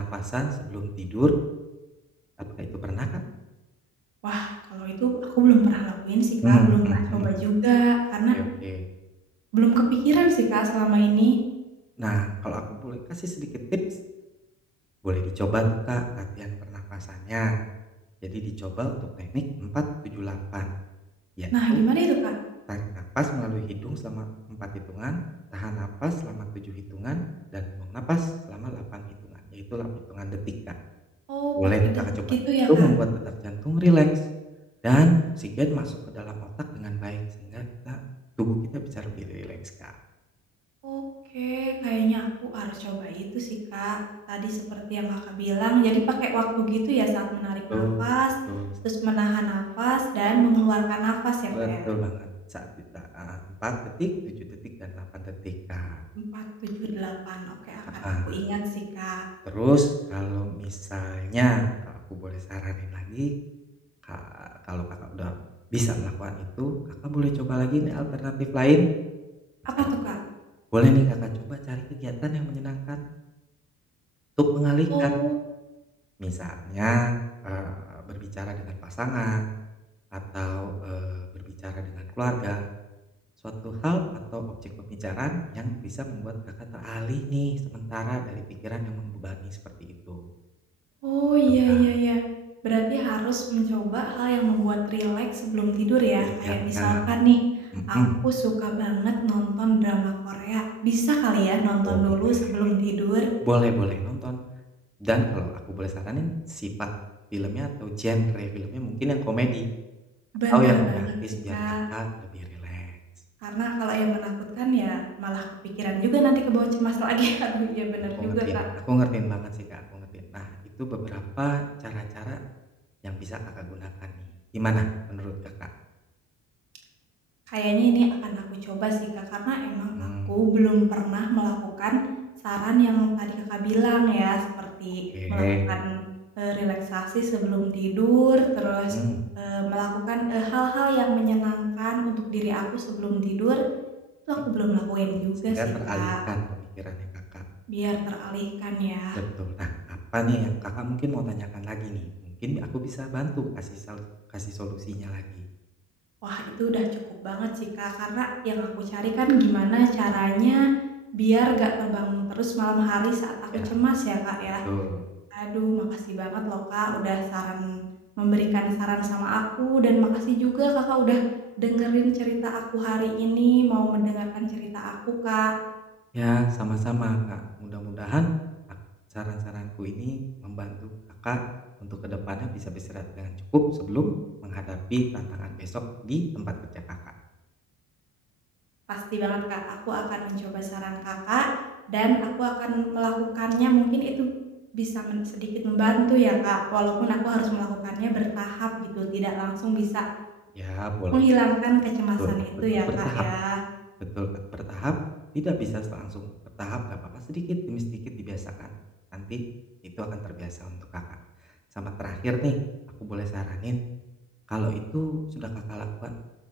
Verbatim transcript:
Napasan sebelum tidur, apakah itu pernah, Kak? Wah, kalau itu aku belum pernah lakuin sih, Kak, Mmm, belum pernah coba mhm. juga, karena Oke oke. belum kepikiran sih, Kak, selama ini. Nah, kalau aku boleh kasih sedikit tips, boleh dicoba tuh, Kak, latihan pernapasannya. Jadi dicoba untuk teknik empat tujuh delapan, Nah, yaitu gimana itu, Kak? tarik napas melalui hidung selama empat hitungan, tahan napas selama tujuh hitungan, dan buang napas selama delapan hitungan, yaitu delapan hitungan detik, Kak. Oh, Boleh pakai nih Kakak detik coba, gitu ya, itu Kak? membuat detak jantung rileks dan oksigen masuk ke dalam otak dengan baik sehingga kita tubuh kita bisa lebih rileks, Kak. Oke, kayaknya aku harus coba itu sih, Kak. Tadi seperti yang Kakak bilang, jadi pakai waktu gitu ya saat menarik Betul nafas, betul. terus menahan nafas, dan mengeluarkan nafas ya, Kak, ya? Betul banget. Saat kita, eee, empat detik, tujuh detik, dan delapan detik, Kak. empat, tujuh, delapan, oke akan aku Heeh. ingat sih, Kak. Terus kalau misalnya kalau aku boleh saranin lagi, Kak, kalau Kakak udah bisa melakukan itu, Kakak boleh coba lagi nih alternatif lain. Apa tuh, Kak? Boleh nih Kakak coba cari kegiatan yang menyenangkan untuk mengalihkan. Oh. Misalnya, eee, berbicara dengan pasangan atau, eee, berbicara dengan keluarga, suatu hal atau objek pembicaraan yang bisa membuat Kakak teralih nih sementara dari pikiran yang membebani seperti itu. Oh, Gitu, iya iya Kak. iya. Berarti harus mencoba hal yang membuat rileks sebelum tidur ya? Iya, Kayak Kak. misalkan nih, aku Mhm. suka banget nonton drama Korea, bisa kali ya nonton dulu Boleh. sebelum tidur? Boleh boleh, nonton. Dan kalau aku boleh saranin, sifat filmnya atau genre filmnya mungkin yang komedi atau Bener yang banget romantis sih, biar Kak. Kakak lebih rileks. Karena kalau yang menakutkan ya malah kepikiran juga nanti kebawa cemas lagi. Aduh, iya bener Aku juga, ngertiin Kak. aku ngertiin banget sih, Kak, aku ngertiin. Nah, itu beberapa cara-cara yang bisa Kakak gunakan nih. Gimana menurut Kakak? Kayaknya ini akan aku coba sih, Kak, karena emang aku Mmm. belum pernah melakukan saran yang tadi Kakak bilang ya, seperti melakukan, Oke. eee, relaksasi sebelum tidur, terus, Mhm. eee, melakukan, eee, hal-hal yang menyenangkan untuk diri aku sebelum tidur, itu aku belum lakuin juga Sehingga sih, Kak. teralihkan pemikirannya Kakak. Biar teralihkan ya. Betul. Nah, apa nih yang Kakak mungkin mau tanyakan lagi nih? Mungkin aku bisa bantu kasih sal kasih solusinya lagi. Wah, itu udah cukup banget sih, Kak, karena yang aku cari kan gimana caranya biar gak terbangun terus malam hari saat aku Ya. cemas ya, Kak, ya. Betul. Aduh, makasih banget loh, Kak, udah saran memberikan saran sama aku dan makasih juga Kakak udah dengerin cerita aku hari ini, mau mendengarkan cerita aku, Kak. Ya, sama-sama, Kak. Mudah-mudahan ak saran-saranku ini membantu Kakak untuk ke depannya bisa beristirahat dengan cukup sebelum menghadapi tantangan besok di tempat kerja Kakak. Pasti banget, Kak, aku akan mencoba saran Kakak dan aku akan melakukannya mungkin itu bisa men sedikit membantu ya, Kak, walaupun aku harus melakukannya bertahap gitu, tidak langsung bisa Ya, boleh. menghilangkan Betul kecemasan itu betul, ya, Kak, bertahap. ya. Betul, Kak, bertahap, tidak bisa langsung bertahap nggak apa-apa, sedikit demi sedikit dibiasakan. Nanti itu akan terbiasa untuk Kakak. Sama terakhir nih, aku boleh saranin, kalau itu sudah Kakak lakukan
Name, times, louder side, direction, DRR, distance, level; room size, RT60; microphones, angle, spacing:
voice 1, 0.0-1.3 2.6-3.2 6.4-7.3 8.3-8.8 12.0-13.8 15.0-17.6 18.2-20.7 21.4-21.8 22.7-25.2 25.5-27.2 27.5-29.0 29.3-30.4 31.6-32.2 32.7-33.1 33.4-34.1 34.8-36.5 36.7-38.0 38.4-39.9 47.7-48.1 48.5-48.7 50.3-50.5 51.5-52.7 52.9-53.7 54.0-54.1 54.8-56.0 58.0-58.4 59.4-61.7 62.1-63.3 64.0-64.8 65.1-65.3 65.7-66.7 67.0-68.9 69.8-69.9 70.7-73.0 74.4-75.2 76.2-77.2 77.4-79.5 80.1-82.7 83.6-84.0 84.3-84.4 85.0-86.3 86.7-90.3 91.7-91.9 96.2-97.0 97.7-98.1 101.8-102.2 103.4-104.4 105.0-106.9 107.3-109.7 110.5-111.6 111.9-113.0 118.2-118.6 118.9-120.1 120.3-122.4 123.0-124.1 124.5-125.3 130.0-130.3 135.1-135.7 138.9-139.2 144.4-144.5 145.5-147.1 147.3-147.4 149.4-154.0 154.3-155.4 163.5-163.7 164.6-165.0 176.1-178.3 179.1-180.9 181.2-181.4 182.0-184.1 184.4-186.4 200.5-201.2 202.2-202.4 202.8-203.2 204.1-204.9 205.3-206.1 206.6-207.8 208.2-208.7 209.1-209.4 210.0-211.0 211.8-212.6 213.0-213.8 214.5-216.1, right 1 dB, ahead, 2 dB, 1.6 m, -28 dB
voice 2, 4.2-6.9 7.1-8.4 9.5-11.4 21.5-22.3 31.3-31.6 31.8-32.0 32.3-32.9 40.8-41.0 41.3-44.0 44.3-48.3 48.8-51.8 56.3-58.6 59.0-59.2 69.8-70.2 74.9-75.3 91.0-92.2 92.6-98.0 98.2-103.3 110.3-111.1 111.5-111.9 113.4-115.4 115.8-118.6 127.5-132.0 132.4-135.0 135.3-136.0 136.4-138.9 139.4-143.6 144.3-145.6 145.9-146.2 147.7-149.2 156.2-157.5 157.7-160.7 161.1-164.6 165.3-167.8 168.2-171.2 171.6-175.5 188.9-191.5 191.9-194.3 194.7-200.0 201.1-203.6, right 4 dB, 65° right, 2 dB, 1.9 m, -24 dB
12.5 x 6.9 x 2.9 m, 1.0 s
hypercardioid pair, 50°, 46 cm